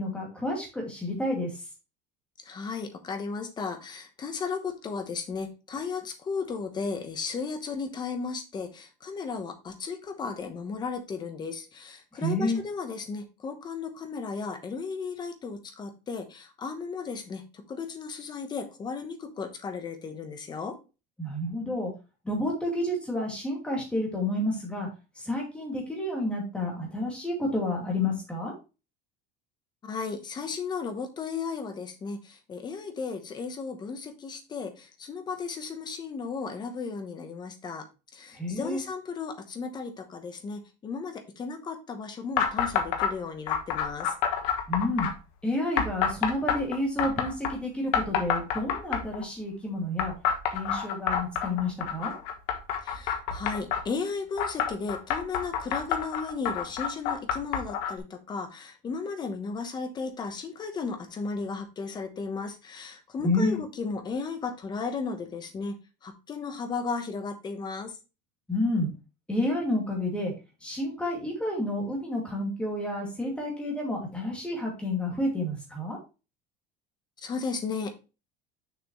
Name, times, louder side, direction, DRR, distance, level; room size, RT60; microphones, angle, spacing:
voice 1, 0.0-1.5 12.2-12.6 21.2-21.9 22.2-24.9 25.2-28.5 38.3-38.8 44.7-45.1 45.4-50.1 50.5-52.1 63.2-63.6 68.5-68.9 69.3-70.3 70.6-76.0, left 1 dB, 5° left, -1 dB, 2.4 m, -30 dB
voice 2, 2.4-20.8 29.8-37.9 38.1-44.1 52.8-65.8 66.0-68.0 77.2-77.9, left 5 dB, 20° left, 8 dB, 1.0 m, -35 dB
sound 1, 42.4-43.1 43.5-45.1 45.8-47.6 47.9-49.2 50.0-53.8 54.4-58.0, left 7 dB, 80° left, 1.4 m, -28 dB
6.7 x 5.9 x 3.1 m, 0.30 s
cardioid pair, 165°, 20 cm